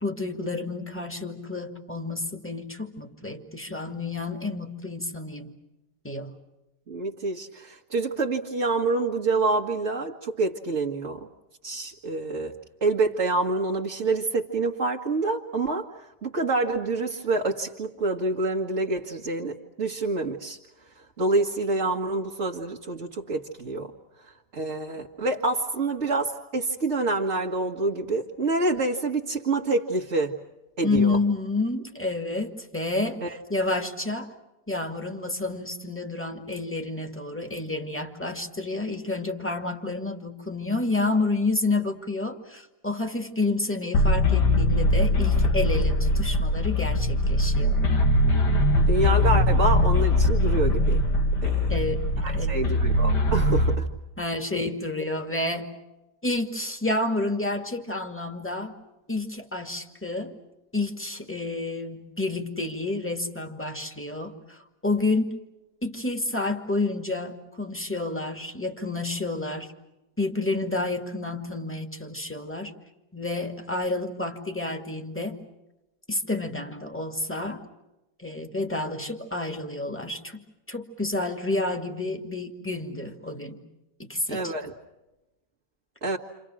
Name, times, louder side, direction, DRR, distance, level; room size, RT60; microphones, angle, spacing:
voice 1, 0.0-5.5 6.0-6.3 30.8-34.3 34.7-48.1 51.7-52.0 52.3-52.8 54.2-55.7 56.2-58.7 59.1-60.4 60.7-65.3 65.8-69.7 70.2-72.7 73.1-75.4 76.1-77.6 78.2-83.6 84.0-84.5, left 2 dB, 5° left, 5 dB, 2.2 m, -29 dB
voice 2, 6.9-11.2 11.6-12.5 12.8-15.9 16.2-20.6 21.2-23.9 24.5-30.4 30.8-31.2 33.2-33.4 48.9-51.0 51.4-51.7 52.2-53.9 84.3-84.7 86.0-86.2, right 3 dB, 45° right, -2 dB, 2.1 m, -27 dB
sound 1, 43.9-53.7, left 1 dB, 85° left, 2.6 m, -21 dB
29.5 x 27.5 x 6.3 m, 0.99 s
omnidirectional pair, 1.8 m